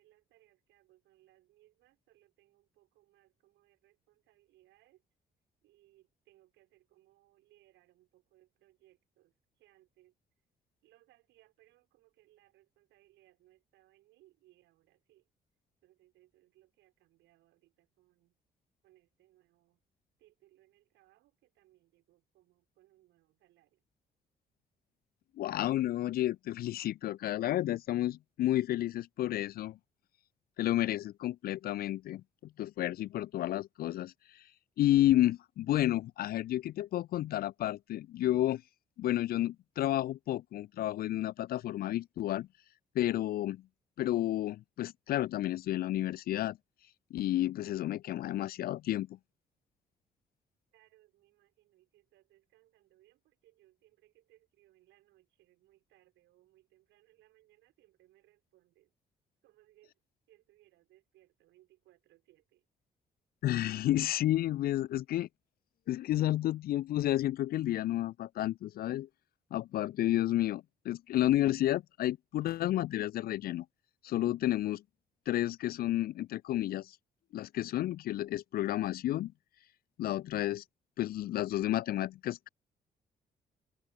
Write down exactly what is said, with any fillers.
Las tareas que hago son las mismas, solo tengo un poco más como de responsabilidades y tengo que hacer como liderar un poco de proyectos que antes los hacía, pero como que la responsabilidad no estaba en mí y ahora sí. Entonces eso es lo que ha cambiado ahorita con, con este nuevo título en el trabajo que también llegó como con un nuevo salario. Wow, no, oye, te felicito acá. La verdad, estamos muy felices por eso. Te lo mereces completamente, por tu esfuerzo y por todas las cosas. Y mm, bueno, a ver, yo qué te puedo contar aparte. Yo, bueno, yo no- trabajo poco, trabajo en una plataforma virtual, pero, pero, pues claro, también estoy en la universidad y pues eso me quema demasiado tiempo. Claro, me imagino, y si estás descansando bien, porque yo siempre que te escribo en la noche, muy tarde o muy temprano en la mañana, siempre me respondes, como si, si estuvieras despierto veinticuatro siete. Sí, pues es que es que es harto tiempo, o sea, siento que el día no da para tanto, ¿sabes? Aparte, Dios mío, es que en la universidad hay puras materias de relleno. Solo tenemos tres que son, entre comillas, las que son, que es programación, la otra es, pues, las dos de matemáticas,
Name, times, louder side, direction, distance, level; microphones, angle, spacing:
voice 1, 0.0-5.0 5.6-10.2 10.8-15.3 15.8-18.3 18.8-19.8 20.2-23.8 50.7-58.9 59.4-59.9 60.3-62.6, right 16 dB, 65° right, 6.4 m, -67 dB
voice 2, 25.4-29.8 30.6-32.2 32.6-34.5 34.8-38.6 39.0-42.5 42.9-43.6 44.0-46.6 47.1-49.2 63.4-65.3 65.9-69.1 69.5-73.7 74.0-74.8 75.3-77.0 77.3-79.3 80.0-80.6 81.0-82.5, left 14 dB, 50° left, 0.5 m, -31 dB
figure-of-eight pair, 40°, 21 cm